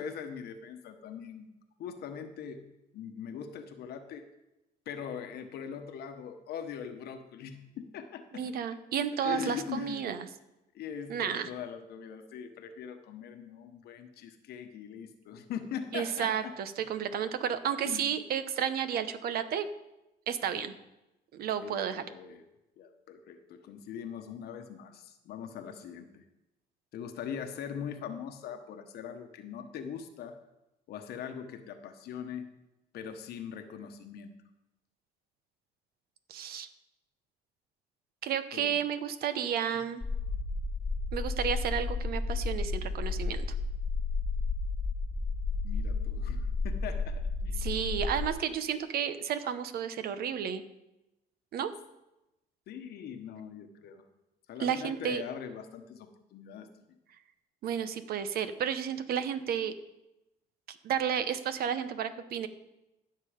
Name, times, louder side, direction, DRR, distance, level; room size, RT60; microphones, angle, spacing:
voice 1, 0.0-1.5 1.8-2.7 2.9-4.2 4.9-8.5 9.2-10.2 10.7-16.5 17.8-18.0 20.5-20.7 21.6-22.4 22.8-26.2 26.9-30.4 30.9-32.5 32.9-34.3 38.5-38.8 39.7-39.8 45.6-47.6 52.7-54.0 54.5-56.7, left 8 dB, 70° left, 7 dB, 1.2 m, -41 dB
voice 2, 8.3-10.3 11.1-11.5 15.9-19.7 20.3-20.7 21.3-22.0 36.3-36.7 38.2-40.0 41.1-43.5 47.6-50.6 51.5-51.7 54.6-55.2 57.6-59.7 60.7-62.5, right 8 dB, 65° right, 11 dB, 0.9 m, -32 dB
sound 1, 40.0-48.3, left 3 dB, 15° left, 1.3 m, -32 dB
15.0 x 6.8 x 5.1 m, 0.95 s
cardioid pair, 110°, 17 cm